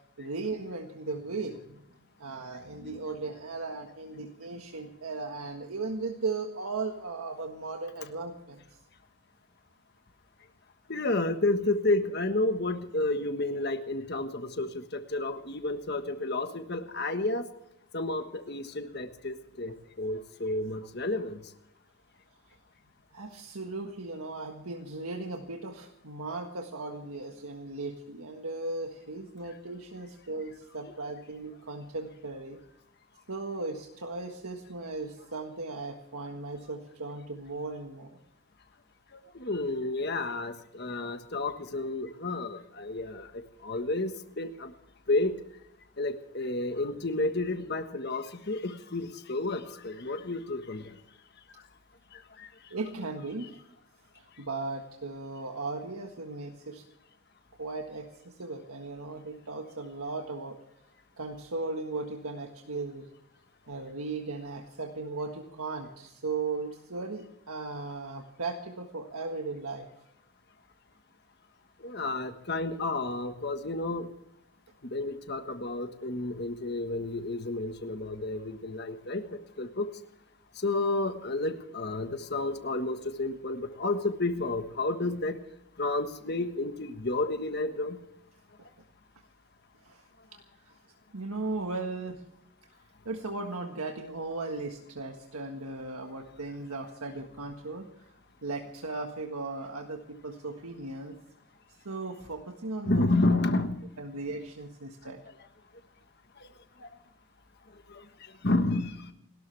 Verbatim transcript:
reinventing the wheel uh, in the olden era and in the ancient era, and even with the, all uh, our modern advancements. Yeah, that's the thing. I know what uh, you mean, like in terms of a social structure of even certain philosophical ideas. Some of the ancient texts still hold so much relevance. Absolutely, you know, I've been reading a bit of Marcus Aurelius and lately, and uh, his meditations feel surprisingly contemporary. So, Stoicism is something I find myself drawn to more and more. Hmm, yeah, st- uh, Stoicism, huh? I, uh, I've always been a bit like uh, intimidated by philosophy. It feels so abstract. What do you think on that? It can be, but uh, Aurelius makes it quite accessible, and you know, he talks a lot about controlling what you can actually uh, read and accepting what you can't. So it's very uh, practical for everyday life. Yeah, kind of, because you know, when we talk about in into when you as you mentioned about the everyday life, right? Practical books. So, uh, like, uh, the sounds almost too simple, but also profound. How does that translate into your daily life, bro? You know, well, it's about not getting overly stressed and uh, about things outside your control, like traffic or other people's opinions. So focusing on your feelings and reactions instead.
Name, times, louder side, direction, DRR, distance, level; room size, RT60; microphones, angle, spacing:
voice 1, 0.2-1.8 2.2-8.8 23.1-32.6 33.3-38.2 52.7-53.6 54.1-56.8 57.6-60.6 61.2-63.1 63.7-69.9 88.6-88.7 89.8-90.0 90.6-90.7 91.1-92.2 93.0-98.1 98.4-101.2 101.7-103.4 104.0-105.2, right 3 dB, 80° right, 3 dB, 1.6 m, -37 dB
voice 2, 10.9-17.4 17.9-21.4 39.3-44.7 45.1-45.4 46.0-50.9 52.1-52.5 71.8-74.1 74.9-79.2 79.6-79.9 80.6-85.3 85.8-88.0 102.8-103.8 106.8-106.9 107.9-108.0 108.4-109.0, left 2 dB, 45° left, 8 dB, 1.4 m, -31 dB
29.0 x 13.0 x 3.4 m, 0.82 s
head